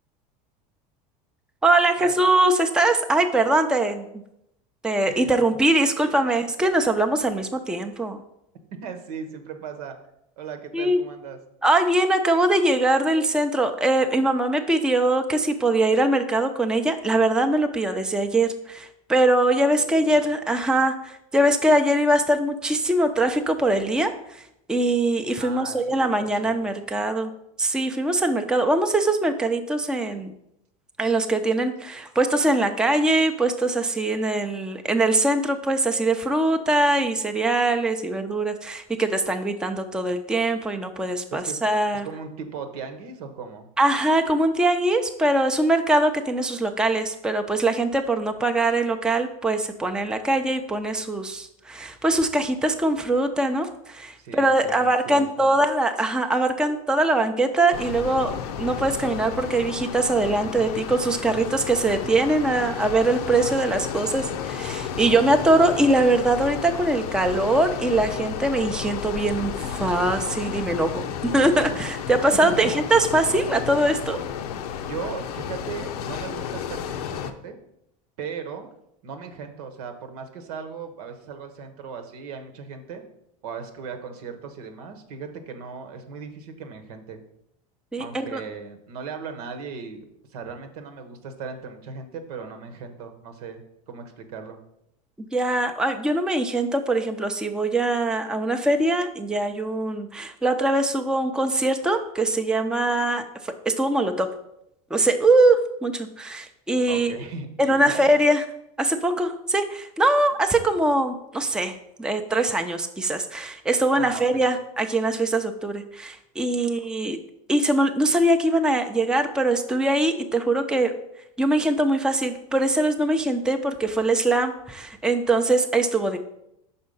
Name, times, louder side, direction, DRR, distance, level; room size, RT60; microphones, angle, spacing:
voice 1, 1.6-4.1 4.8-8.2 10.7-11.0 11.6-24.4 24.7-27.3 27.6-30.3 31.0-42.1 43.8-58.3 58.6-74.2 87.9-88.4 95.2-104.3 104.9-107.1 107.6-108.4 108.8-117.2 117.5-120.9 121.4-126.2, right 2 dB, 5° right, 6 dB, 0.5 m, -22 dB
voice 2, 8.8-10.0 10.4-11.4 19.8-20.3 25.4-26.5 41.3-41.6 42.0-43.7 54.2-55.5 64.7-64.8 72.4-72.7 74.7-77.6 78.2-78.7 79.0-83.0 83.4-87.2 88.0-90.1 90.3-94.6 106.9-108.0 113.9-114.5, right 5 dB, 75° right, 7 dB, 1.1 m, -37 dB
sound 1, 57.7-77.3, left 8 dB, 80° left, 0.6 m, -32 dB
5.5 x 4.3 x 5.4 m, 0.79 s
supercardioid pair, 100°, 19 cm